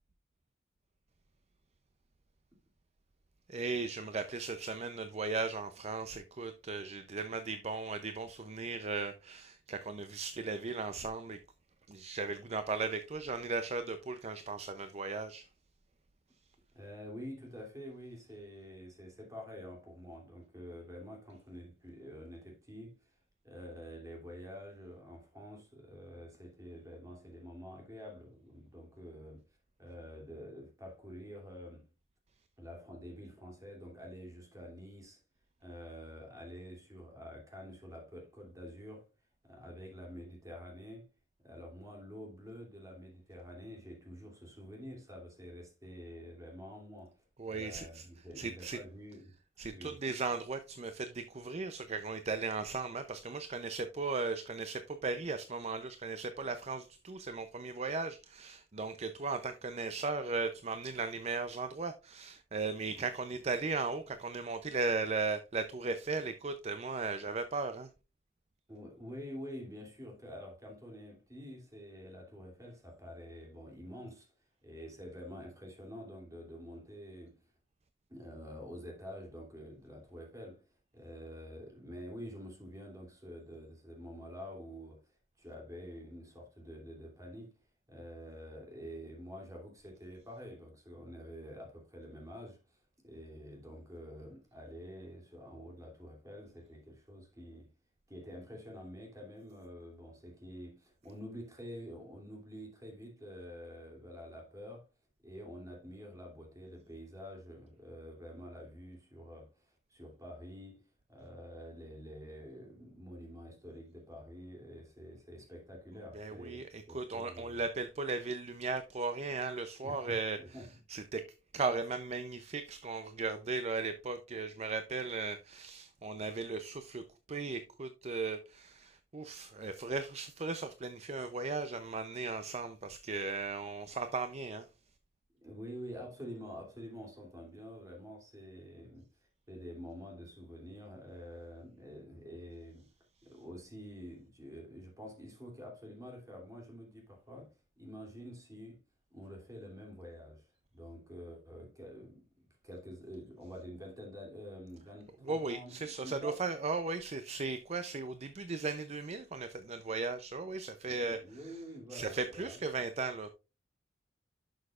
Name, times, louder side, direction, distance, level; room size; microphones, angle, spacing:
voice 1, 3.5-11.4 11.9-15.5 47.4-48.0 48.4-48.8 49.6-67.9 116.1-120.4 120.9-121.2 121.5-127.0 127.3-134.7 155.3-161.2 161.9-163.3, right 4 dB, 35° right, 0.5 m, -37 dB
voice 2, 16.7-23.1 23.4-29.4 29.8-31.9 32.6-35.2 35.6-39.1 39.4-41.1 41.4-47.2 47.5-49.4 49.7-50.1 63.0-63.1 68.7-74.3 74.6-77.5 78.1-80.7 80.9-85.1 85.4-87.6 87.9-97.7 98.1-104.9 105.2-117.6 119.8-120.8 135.4-139.1 139.5-142.9 143.2-148.8 149.1-150.5 150.7-156.5 160.9-162.6, equal, 20° right, 2.8 m, -48 dB
11.5 x 6.4 x 2.4 m
head